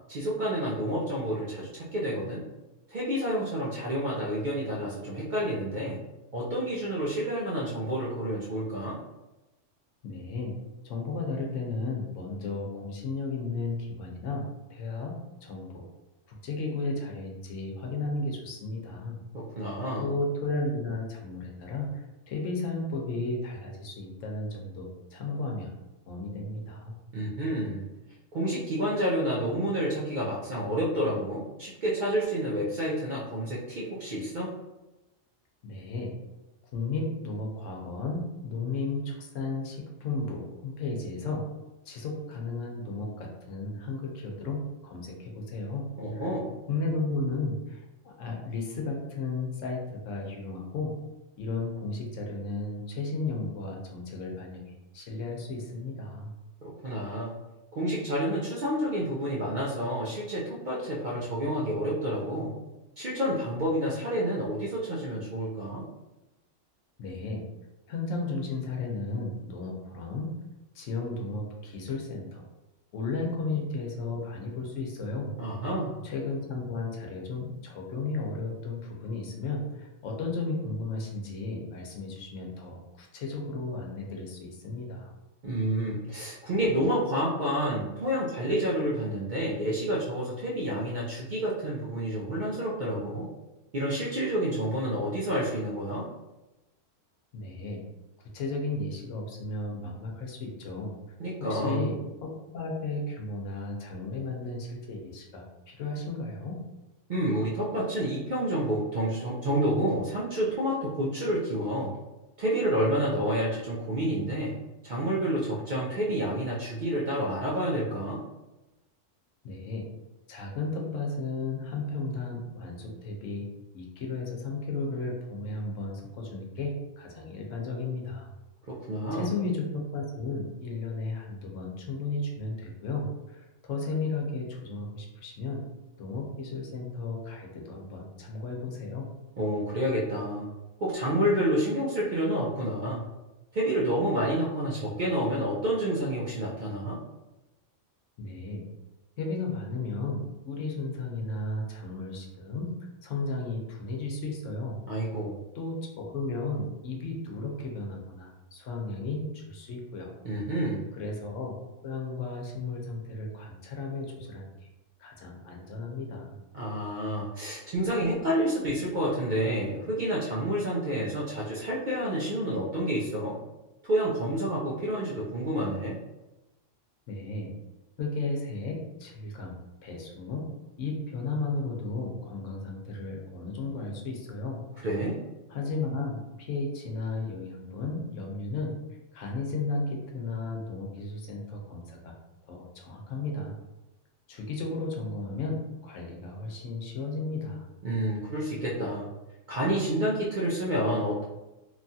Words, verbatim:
지속 가능한 농업 정보를 자주 찾게 되거든? 퇴비 사용처럼 자료마다 의견이 달라서 좀 헷갈리는데 어떤 기준으로 신뢰할 만한 정보를 고르면 좋을까? 네, 정보가 다를 때는 먼저 공신력 있는 기관이나 대학, 정부, 국제기구의 자료인지 확인하는 게 좋습니다. 그렇구나. 또 토양이나 작물에 따라 퇴비 사용법이 달라질 수 있다는 점도 참고하면 도움이 됩니다. 음흠. 공식 기관 자료나 논문을 찾기가 막상 어렵더라고. 쉽게 찾을 수 있는 웹사이트나 검색 팁 혹시 있어? 네, 국립농업과학원 농림축산식품부 홈페이지에서 지속 가능한 농업 같은 한글 키워드로 검색해 보세요. 어허. 국내 농구는 아, 리스 같은 사이트가 유용하고 이런 공식 자료는 최신 연구와 정책을 반영해 신뢰할 수 있습니다. 그렇구나. 공식 자료는 추상적인 부분이 많아서 실제 텃밭에 바로 적용하기 어렵더라고. 실천 방법이나 사례는 어디서 찾으면 좋을까? 네, 현장 중심 사례는 농업 포럼, 지역 농업 기술센터, 온라인 커뮤니티에서 많이 볼 수 있어요. 아하. 최근 참고한 자료 중 적용이 어려웠던 부분이 있으면 어떤 점이 궁금하신지 말씀해 주시면 더 구체적으로 안내 드릴 수 있습니다. 음, 국립농업과학관 토양 관리 자료를 봤는데 예시가 적어서 퇴비 양이나 주기 같은 부분이 좀 혼란스럽더라고. 이런 실질적인 정보는 어디서 알 수 있는 거야? 네, 구체적인 예시가 없으면 막막할 수 있죠. 그니까. 혹시 텃밭의 규모나 작물에 맞는 실제 예시가 필요하신가요? 음, 우리 텃밭은 이 평 정도, 정- 정도고 상추, 토마토, 고추를 키워. 퇴비를 얼마나 넣어야 할지 좀 고민인데 작물별로 적정 퇴비 양이나 주기를 따로 알아봐야 될까? 네, 작은 텃밭은 한 평당 완숙 대비 이 킬로그램에서 삼 킬로그램을 봄에 한번 섞어주는 게 가장 일반적입니다. 그렇구나. 채소 위주 텃밭은 일 년에 한두 번 충분히 주면 되고요. 더 세밀하게 조정하고 싶으시면 농업기술센터 가이드도 한번 참고해 보세요. 어, 그래야겠다. 꼭 작물별로 신경 쓸 필요는 없구나. 퇴비를 너무 많이 넣거나 적게 넣으면 어떤 증상이 혹시 나타나? 네, 퇴비가 많으면 뿌리 손상이나 작물 시듬, 성장이 둔해질 수 있어요. 아이고. 또 적으면 잎이 누렇게 변하거나 수확량이 줄 수 있고요. 음흠. 그래서 토양과 식물 상태를 관찰하며 조절하는 게 가장 안전합니다. 아, 증상이 헷갈릴 수도 있을 것 같은데, 흙이나 작물 상태에서 자주 살펴야 하는 신호는 어떤 게 있어? 토양 검사가 꼭 필요한지도 궁금하네. 네, 흙의 색, 질감, 배수, 잎 변화만으로도 건강 상태를 어느 정도 알 수 있어요. 그래? 하지만 pH나 영양분, 염류는 간이진단키트나 농업기술센터 검사가 더 정확합니다. 주기적으로 점검하면 관리가 훨씬 쉬워집니다. 음, 그럴 수 있겠다. 간이 진단 키트를 쓰면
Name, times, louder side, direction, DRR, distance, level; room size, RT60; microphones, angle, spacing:
voice 1, 0.1-2.4 2.9-6.0 6.3-9.0 19.3-20.1 27.1-27.9 28.3-34.5 46.0-46.5 56.6-57.3 57.7-62.5 63.0-65.8 75.4-76.0 85.4-93.3 93.7-96.1 101.2-101.8 107.1-111.9 112.4-114.5 114.8-118.2 128.7-129.3 139.4-140.5 140.8-143.0 143.5-147.0 154.9-155.4 160.2-160.9 166.5-173.4 173.9-176.0 184.8-185.2 197.8-199.1 199.5-201.2, right 1 dB, 60° right, -6 dB, 0.5 m, -29 dB
voice 2, 10.0-10.6 10.8-15.8 16.3-19.2 19.6-19.7 20.0-25.7 26.1-27.0 35.6-36.1 36.7-41.4 41.9-45.9 46.1-46.3 46.7-51.0 51.4-56.3 67.0-67.5 67.9-70.3 70.7-72.4 72.9-75.3 76.0-85.1 97.3-97.8 98.3-100.9 101.4-106.6 119.4-119.9 120.3-123.5 123.7-128.3 129.1-135.6 136.0-139.1 148.2-148.7 149.2-152.7 153.0-154.8 155.5-160.1 160.9-161.5 161.8-164.7 165.0-166.4 177.1-177.5 178.0-180.5 180.8-184.6 185.5-188.8 189.1-192.1 192.5-193.6 194.3-197.7, left 3 dB, 80° left, 0 dB, 1.0 m, -34 dB
2.9 x 2.3 x 2.6 m, 1.0 s
omnidirectional pair, 1.3 m